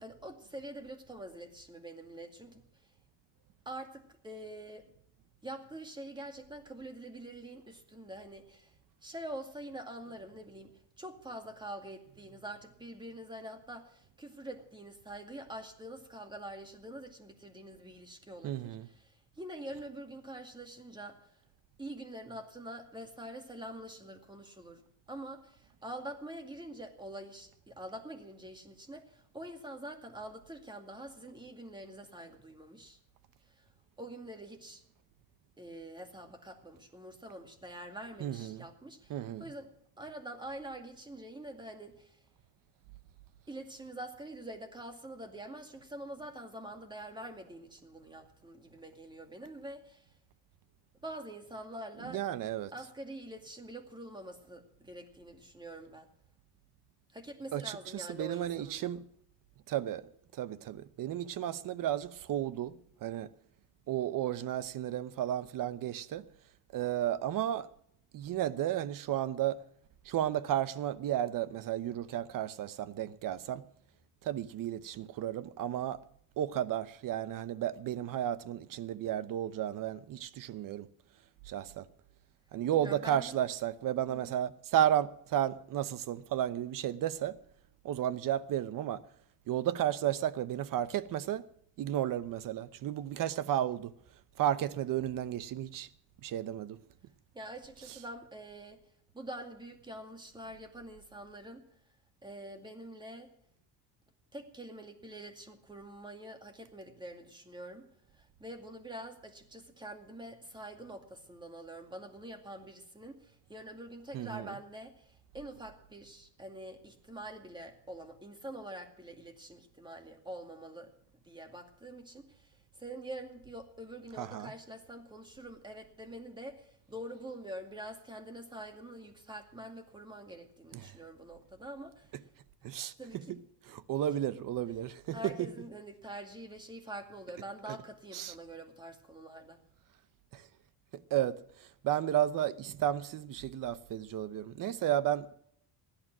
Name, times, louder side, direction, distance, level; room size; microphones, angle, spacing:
voice 1, 0.0-2.9 3.7-4.8 5.4-8.7 9.0-21.4 21.8-24.8 25.1-33.0 33.5-33.7 34.0-34.8 35.6-39.7 40.0-42.2 43.5-50.1 51.0-52.2 52.7-56.1 57.1-59.0 82.7-83.4 84.1-84.4 97.3-98.8 99.1-101.6 102.2-103.3 104.3-107.9 108.1-120.9 121.2-132.2 133.0-133.4 134.1-134.2 135.1-139.6, right 1 dB, 10° right, 2.2 m, -46 dB
voice 2, 18.4-18.9 38.2-38.7 39.1-39.4 52.0-52.7 57.5-59.0 59.7-63.3 63.9-66.2 66.7-67.7 68.1-69.6 70.0-73.6 74.2-76.0 76.4-80.9 81.5-81.8 82.5-87.4 87.8-89.0 89.5-91.4 91.8-93.9 94.4-95.9 96.2-96.8 97.9-98.0 114.1-114.5 124.2-124.5 130.7-130.9 132.6-132.9 133.7-135.3 137.7-137.8 138.1-138.3 140.3-140.5 140.9-145.4, right 11 dB, 55° right, 0.9 m, -33 dB
16.0 x 12.0 x 6.0 m
cardioid pair, 120°, 39 cm